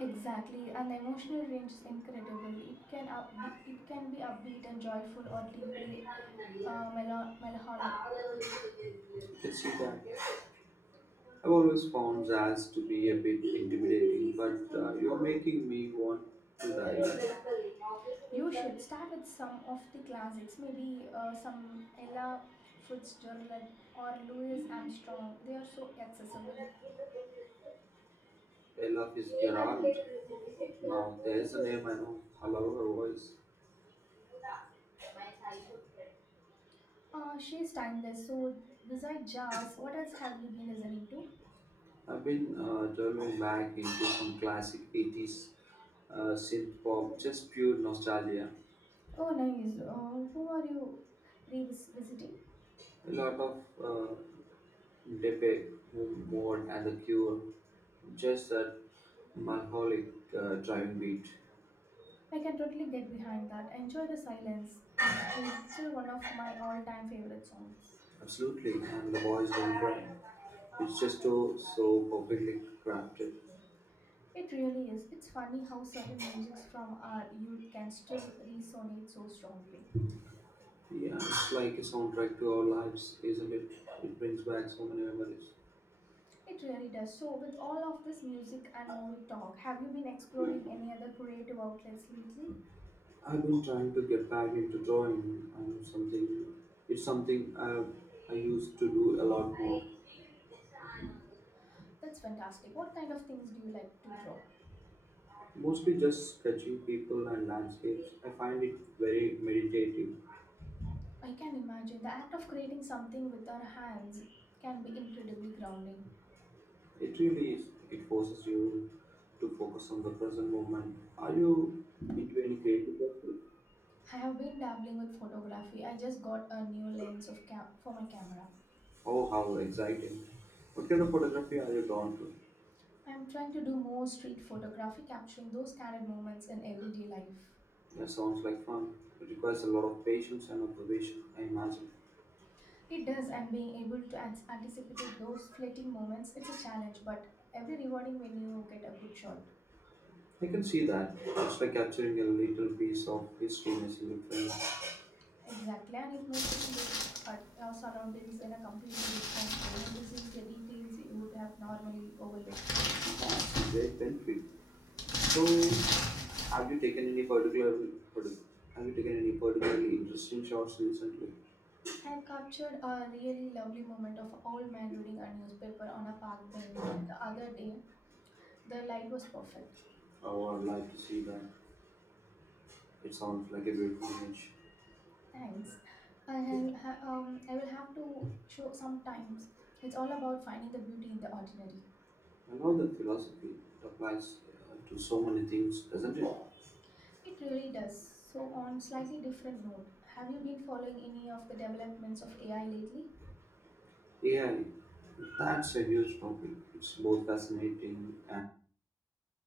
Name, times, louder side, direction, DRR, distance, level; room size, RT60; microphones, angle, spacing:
voice 1, 0.0-8.1 18.0-27.4 28.2-28.7 37.1-41.3 49.1-51.0 51.2-52.3 62.3-64.7 65.0-67.7 74.3-79.8 86.5-92.5 98.5-98.6 100.8-101.2 101.7-104.4 110.6-116.1 122.0-122.3 124.0-128.5 133.0-137.5 142.6-147.2 147.5-149.4 155.4-156.9 157.2-162.5 168.8-169.4 172.0-176.8 177.1-177.8 178.3-179.6 184.6-184.9 185.3-189.4 189.8-191.8 196.9-203.0 205.2-205.4, right 1 dB, 30° left, 0 dB, 1.4 m, -43 dB
voice 2, 5.6-6.8 7.8-10.4 11.4-16.2 16.6-18.6 22.1-22.2 24.5-24.9 26.4-27.1 27.6-27.7 28.8-33.3 34.4-34.6 35.0-35.6 39.5-39.6 42.1-45.5 46.1-48.5 53.0-54.2 55.1-55.6 55.9-57.4 58.0-58.7 59.3-60.0 60.3-61.3 65.0-65.8 66.2-66.5 68.2-72.6 72.9-73.3 75.9-76.4 78.1-78.3 79.9-80.0 80.9-85.4 88.9-89.1 90.4-90.5 93.2-96.5 96.9-97.9 98.1-100.2 100.7-101.0 104.1-104.3 105.3-108.7 109.0-110.4 117.0-117.6 118.1-118.8 119.4-120.9 121.2-121.7 122.4-123.3 127.0-127.1 129.0-130.2 130.8-132.3 137.9-138.9 139.4-141.1 141.3-141.9 145.0-145.1 146.4-146.6 150.4-155.0 155.5-155.6 163.0-164.4 165.2-165.8 166.3-167.9 168.2-168.3 168.8-171.3 171.8-172.0 176.8-177.0 180.2-181.4 183.1-184.5 186.5-186.6 192.5-193.6 194.0-194.3 194.7-196.4 204.2-204.6 205.2-206.5 206.8-208.4, right 2 dB, 35° right, 3 dB, 0.6 m, -35 dB
sound 1, 156.3-157.3 158.9-160.3 162.5-164.1 165.0-166.6, left 1 dB, 60° left, 0.9 m, -36 dB
4.3 x 2.2 x 2.7 m, 0.43 s
cardioid pair, 50°, 7 cm